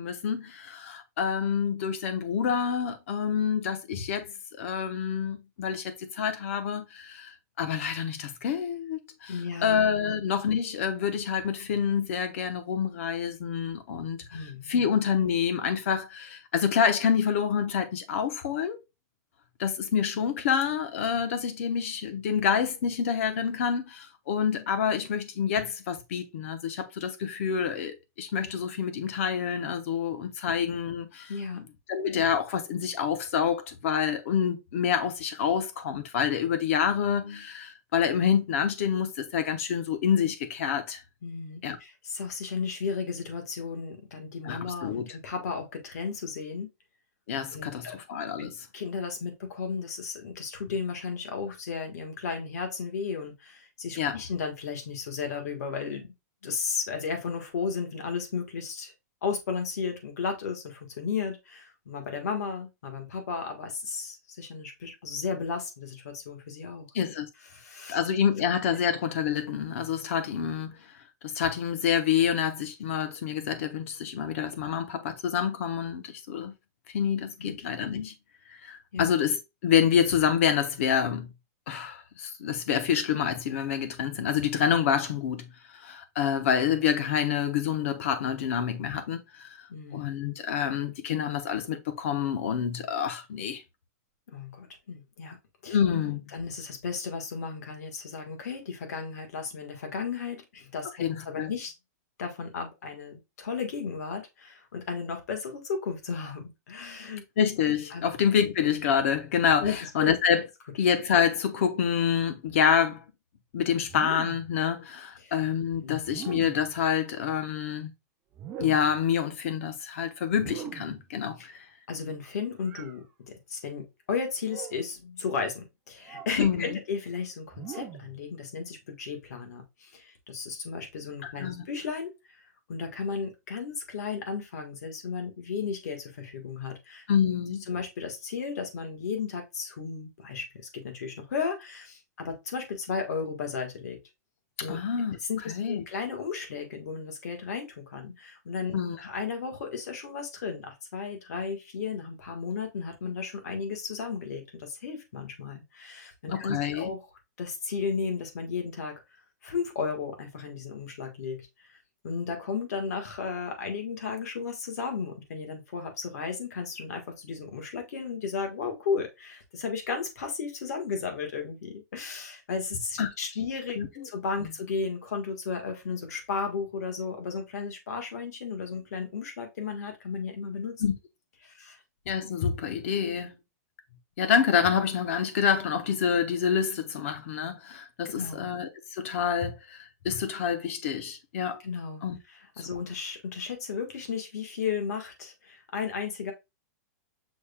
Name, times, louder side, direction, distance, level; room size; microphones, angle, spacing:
voice 1, 0.0-9.3 9.6-14.2 14.7-18.8 19.6-31.3 31.6-41.0 41.6-41.8 44.4-45.1 47.3-48.5 54.0-54.2 66.9-67.3 67.9-70.7 71.2-76.5 76.9-78.1 78.6-81.3 81.7-85.5 85.7-89.6 89.9-93.6 95.7-96.2 101.0-101.5 107.4-110.5 110.8-113.0 113.5-117.9 118.6-121.6 126.4-126.6 131.2-131.6 137.1-137.7 144.7-145.2 145.5-145.8 148.7-149.0 156.3-156.9 173.0-173.1 173.7-174.1 180.8-180.9 182.1-183.3 184.2-191.6 192.0-192.2, left 8 dB, 50° left, 0.8 m, -27 dB
voice 2, 9.3-9.8 14.3-14.7 31.3-31.6 41.2-46.7 47.5-48.0 48.4-48.5 48.7-56.1 56.4-58.9 59.2-66.9 67.5-68.0 77.4-77.5 78.9-79.1 89.7-90.1 94.3-95.4 95.6-95.8 96.3-100.9 101.2-101.7 102.2-107.2 107.9-108.0 109.6-110.1 115.2-115.3 115.7-116.0 121.4-121.5 121.9-132.4 132.7-137.0 137.7-140.5 140.7-144.0 144.6-144.8 145.2-145.4 145.7-157.0 157.4-158.9 159.4-161.7 162.0-173.8 174.0-180.7 181.4-181.8 188.1-188.5 191.6-192.0 192.3-196.3, left 5 dB, 65° left, 1.5 m, -34 dB
sound 1, 113.9-114.6 116.0-116.7 118.3-119.1 120.3-121.0 122.6-123.0 124.4-124.9 126.0-126.4 127.5-128.2, right 10 dB, 15° right, 0.4 m, -42 dB
6.2 x 2.3 x 3.5 m
supercardioid pair, 175°, 9 cm